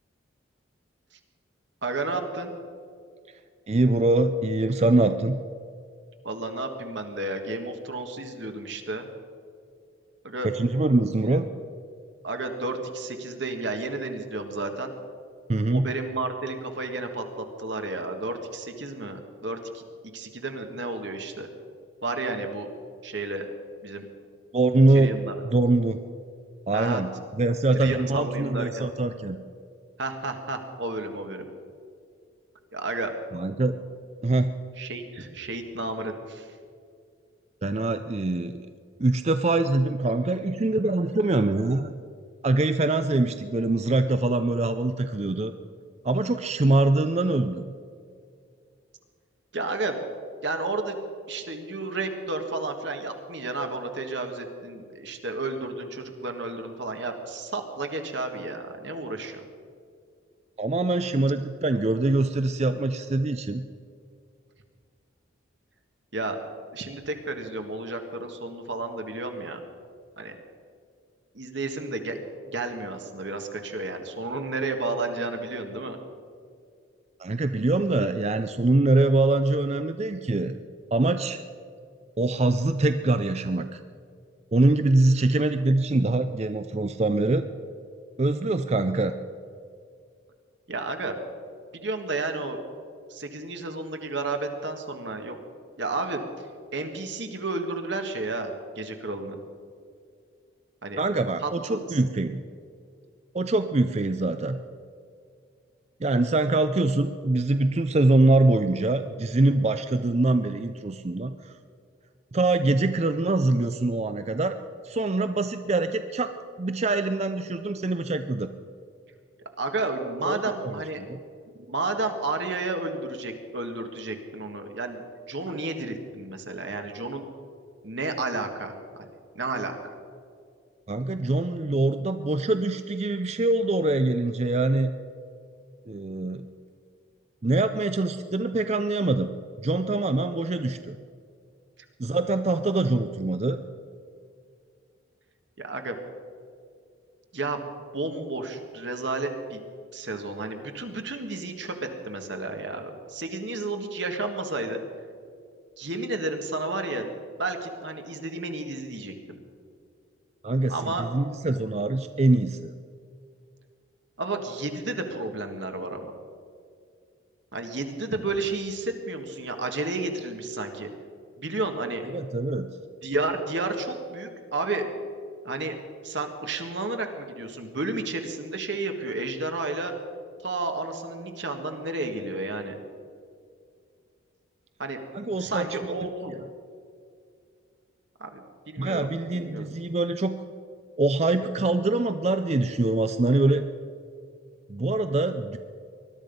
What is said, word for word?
Aga ne yaptın? İyi bro, iyiyim. Sen ne yaptın? Vallahi ne yapayım ben de ya. Game of Thrones'u izliyordum işte. Aga, Kaçıncı bölümdesin bro? aga dört iki sekizdeyim ya. Yeniden izliyorum zaten. Hı hı. Oberyn Martell'in kafayı gene patlattılar ya. dört iki sekiz mi? dört iki x ikide mi? Ne oluyor işte? Var yani bu şeyle bizim Dornlu, Tyrion'la. Dornlu. Aynen. Ha, V S atarken, Tyrion salmayayım Mountain'ı V S derken. atarken. Ha ha ha. O bölüm o bölüm. Ya aga Kanka, heh, şehit, şehit namırı. fena. E, üç defa izledim kanka. Üçünde de anlatamıyorum ya. Aga'yı fena sevmiştik. Böyle mızrakla falan böyle havalı takılıyordu. Ama çok şımardığından öldü. Ya aga yani orada işte you raped her falan filan yapmayacaksın abi, ona tecavüz ettin, işte öldürdün, çocuklarını öldürdün falan, ya sapla geç abi, ya ne uğraşıyorsun? Tamamen şımarıklıktan gövde gösterisi yapmak istediği için. Ya şimdi tekrar izliyorum, olacakların sonunu falan da biliyorum ya, hani izleyesim de gel- gelmiyor aslında, biraz kaçıyor yani, sonunun nereye bağlanacağını biliyorsun değil mi? Kanka biliyorum da yani sonun nereye bağlanacağı önemli değil ki. Amaç o hazzı tekrar yaşamak. Onun gibi dizi çekemedikleri için daha Game of Thrones'tan beri özlüyoruz kanka. Ya aga biliyorum da yani o sekizinci sezondaki garabetten sonra yok. Ya abi N P C gibi öldürdüler şey ya, Gece Kralı'nı. Hani Kanka bak o pat çok pat. büyük fail. O çok büyük fail zaten. Yani sen kalkıyorsun bizi bütün sezonlar boyunca dizinin başladığından beri introsundan ta Gece Kralı'nı hazırlıyorsun o ana kadar. Sonra basit bir hareket çat bıçağı elimden düşürdüm seni bıçakladı. Aga madem Oldu hani sonrasında. madem Arya'ya öldürecek öldürtecektin onu. Yani Jon'u niye dirilttin mesela? Yani Jon'un ne alaka? Hani ne alaka? Kanka John Lord'a boşa düştü gibi bir şey oldu oraya gelince. Yani e, ne yapmaya çalıştıklarını pek anlayamadım. John tamamen boşa düştü. Zaten tahta da John oturmadı. Ya aga ya bomboş, rezalet bir sezon. Hani bütün bütün diziyi çöp etti mesela ya. sekizinci sezon hiç yaşanmasaydı, yemin ederim sana var ya, belki hani izlediğim en iyi dizi diyecektim. Kanka Ama sekizinci sezon hariç en iyisi. ama bak yedide de problemler var ama. Hani yedide de böyle şeyi hissetmiyor musun ya? Aceleye getirilmiş sanki. Biliyorsun hani Evet, evet. diyar diyar çok büyük. Abi hani sen ışınlanarak mı gidiyorsun? Bölüm içerisinde şey yapıyor. Ejderhayla ta anasının nikahından nereye geliyor yani? Hani Kanka o sanki o, saçmalık o- ya. abi Bayağı bilmiyorum, bildiğin bilmiyorum. diziyi böyle çok o hype'ı kaldıramadılar diye düşünüyorum aslında. Hani böyle bu arada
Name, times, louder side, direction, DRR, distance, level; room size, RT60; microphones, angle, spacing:
voice 1, 1.8-2.5 6.2-9.1 10.2-10.5 11.2-11.4 12.2-14.9 15.7-19.8 20.1-21.5 22.0-22.7 23.0-23.5 23.8-24.0 24.9-25.4 26.7-27.0 27.8-28.9 30.0-31.5 32.7-33.1 34.8-36.5 49.5-50.0 50.4-51.0 51.3-59.4 66.1-66.4 66.7-69.6 70.2-70.4 71.3-76.0 90.7-91.1 91.7-92.6 93.1-95.4 95.8-96.2 96.7-99.4 100.8-101.0 101.4-101.8 119.6-121.0 121.7-125.0 125.3-127.2 127.8-129.1 129.3-129.8 145.6-146.0 147.3-149.6 149.9-151.7 152.0-154.8 155.8-157.1 157.4-159.4 160.7-161.1 164.2-166.1 167.5-170.9 171.4-172.0 173.0-174.9 175.4-175.7 176.0-179.9 180.4-182.8 184.8-185.0 185.4-186.4 188.2-188.4 188.7-189.7, right 2 dB, 65° right, 5 dB, 1.6 m, -31 dB
voice 2, 3.7-5.4 10.4-11.4 15.5-15.9 24.5-25.1 25.4-26.0 26.7-29.4 33.3-33.7 34.2-34.5 37.6-38.6 39.0-41.9 42.4-45.5 46.0-47.7 60.6-63.6 77.2-80.5 80.9-81.4 82.2-83.8 84.5-87.5 88.2-89.1 101.0-102.4 103.3-104.6 106.0-111.5 112.3-114.6 114.8-116.3 116.6-118.5 120.2-120.7 121.1-121.2 130.9-134.9 135.9-136.4 137.4-139.3 139.6-141.0 142.0-143.6 160.4-162.7 172.1-172.7 185.1-186.4 188.8-190.3 191.0-193.6 194.7-195.6, right 2 dB, 35° right, 10 dB, 0.5 m, -24 dB
20.5 x 12.5 x 5.3 m, 2.2 s
head